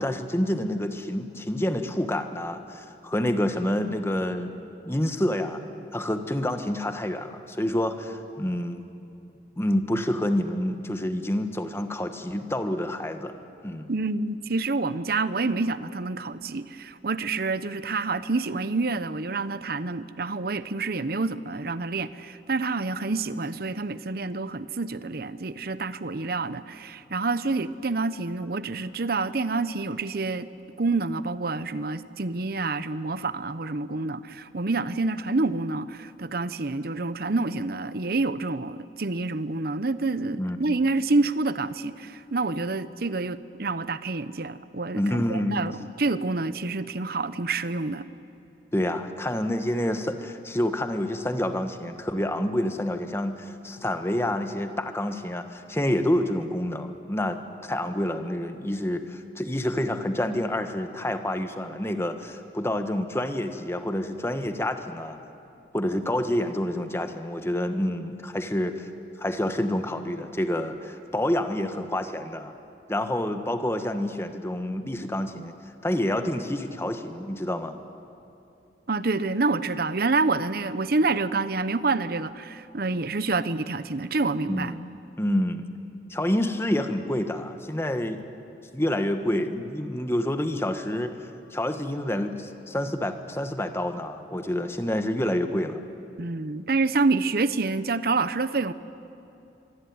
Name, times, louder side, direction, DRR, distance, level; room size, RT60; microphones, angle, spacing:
voice 1, 0.0-4.5 4.8-5.6 5.9-8.8 9.6-13.3 13.6-13.9 40.4-40.6 45.0-45.7 48.7-65.2 65.7-68.9 69.2-72.5 72.9-75.5 75.8-77.8 84.5-84.8 85.2-85.7 86.1-88.2 88.7-95.8, left 1 dB, 15° left, 8 dB, 1.4 m, -28 dB
voice 2, 13.9-30.5 30.8-48.0 78.9-84.8 96.2-98.7, right 3 dB, 60° right, 14 dB, 0.9 m, -27 dB
25.0 x 24.0 x 9.6 m, 2.7 s
head